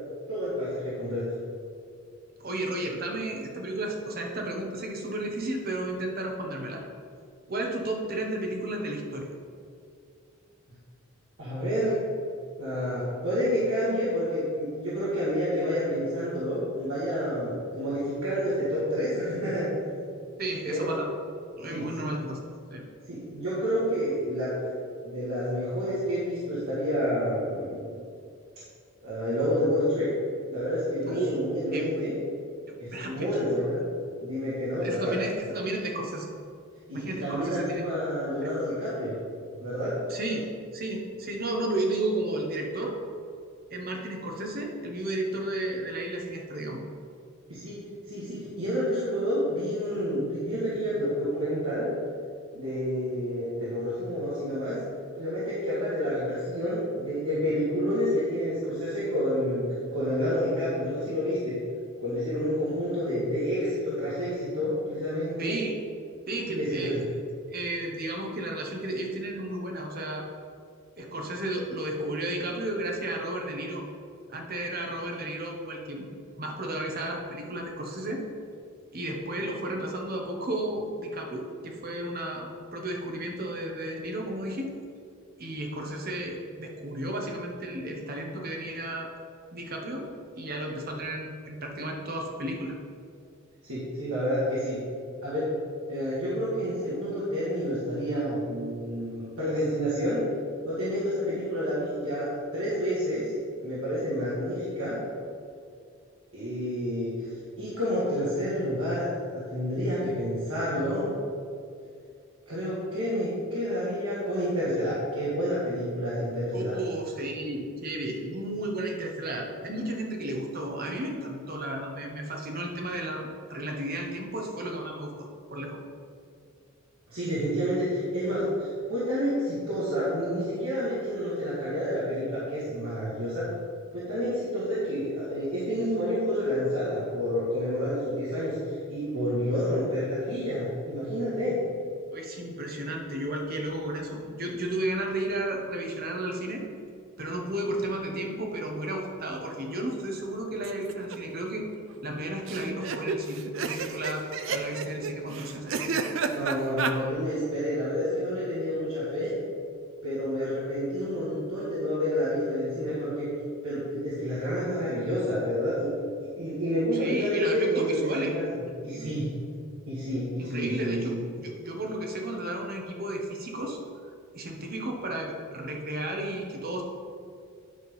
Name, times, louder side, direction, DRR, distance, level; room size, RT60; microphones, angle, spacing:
voice 1, 0.3-1.2 11.4-12.0 12.6-19.7 20.0-20.2 20.6-20.9 21.7-22.1 23.1-24.7 25.0-28.0 29.0-30.1 30.5-32.1 32.8-35.2 36.9-39.2 39.6-40.0 47.5-47.8 48.1-51.9 52.5-54.8 55.2-61.6 62.0-65.6 66.5-67.0 93.6-94.8 95.2-95.5 95.9-100.2 100.6-102.3 102.5-103.3 103.6-105.0 106.3-107.2 107.6-111.1 112.5-116.8 127.1-133.4 133.9-138.6 138.9-141.6 156.3-159.3 160.0-163.3 163.6-165.9 166.4-169.3 169.9-171.2, equal, 90° right, -10 dB, 2.0 m, -29 dB
voice 2, 2.4-6.8 7.5-9.3 20.4-21.1 21.6-22.4 22.7-22.8 31.0-31.4 31.7-32.0 32.7-33.8 34.8-36.3 36.9-37.9 38.4-38.5 40.1-40.5 40.7-43.0 43.7-46.8 65.4-65.7 66.3-67.1 67.5-70.3 71.0-73.8 74.3-76.1 76.4-78.2 78.9-84.7 85.4-89.1 89.5-90.1 90.4-92.7 116.5-125.1 125.5-125.8 142.1-146.6 147.2-151.7 152.0-155.9 166.9-168.3 168.7-169.1 170.4-176.8, right 1 dB, 45° right, 1 dB, 1.1 m, -33 dB
sound 1, 150.6-151.2 151.5-151.6 151.7-151.8 152.5-156.9, right 5 dB, 65° right, 0.5 m, -31 dB
10.5 x 3.7 x 5.7 m, 2.3 s
head